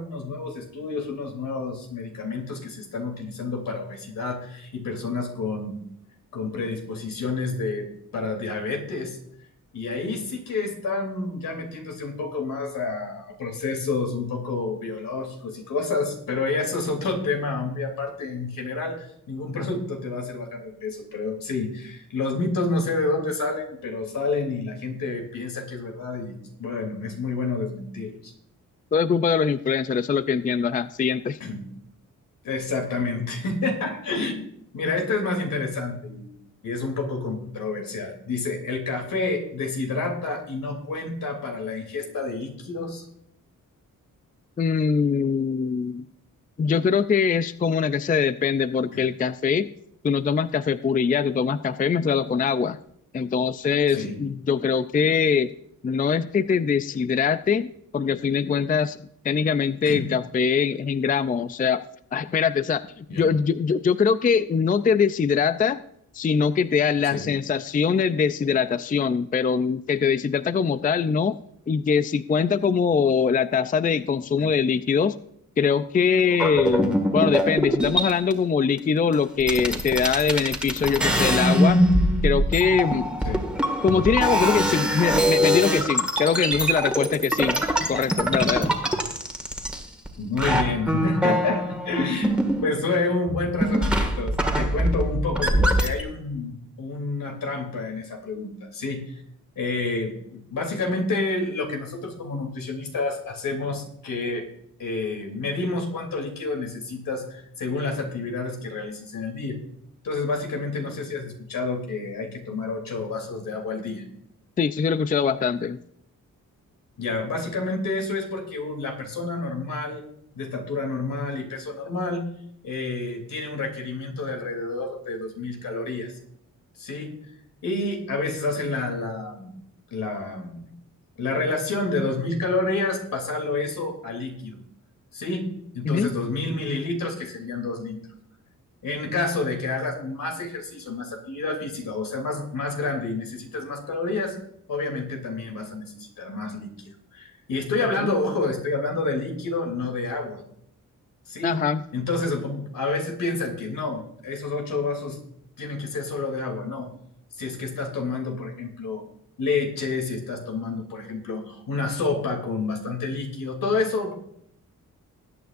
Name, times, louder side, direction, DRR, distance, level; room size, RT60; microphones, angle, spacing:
voice 1, 0.0-5.8 6.3-9.2 9.7-28.3 31.4-31.6 32.4-34.5 34.7-36.3 36.6-43.0 48.9-49.0 53.9-54.1 59.8-60.1 63.1-63.3 67.0-67.3 74.4-74.5 83.2-83.5 90.2-99.2 99.6-104.5 104.8-109.6 110.0-114.0 117.0-120.1 120.3-122.3 122.6-126.1 126.8-127.2 127.6-129.5 129.9-130.7 131.2-134.6 135.1-138.0 138.8-144.4 144.7-150.4 151.3-151.6 151.9-155.2 155.6-156.9 157.4-159.0 159.4-164.1, left 3 dB, 80° left, 2 dB, 3.0 m, -29 dB
voice 2, 28.9-31.4 44.6-46.0 46.6-49.7 50.0-52.8 53.1-55.5 55.8-59.0 59.2-61.8 62.1-65.8 66.1-71.4 71.7-75.1 75.6-81.8 82.2-83.1 83.8-87.6 87.9-88.7 114.6-115.8 135.8-136.1 148.0-148.1 151.4-151.8, left 6 dB, 25° left, 13 dB, 0.4 m, -23 dB
sound 1, 76.3-78.3 79.1-79.2 79.4-90.1 90.4-93.0 93.3-96.0, equal, 5° right, 1.8 m, -23 dB
20.0 x 9.3 x 2.5 m, 0.70 s
cardioid pair, 90°, 33 cm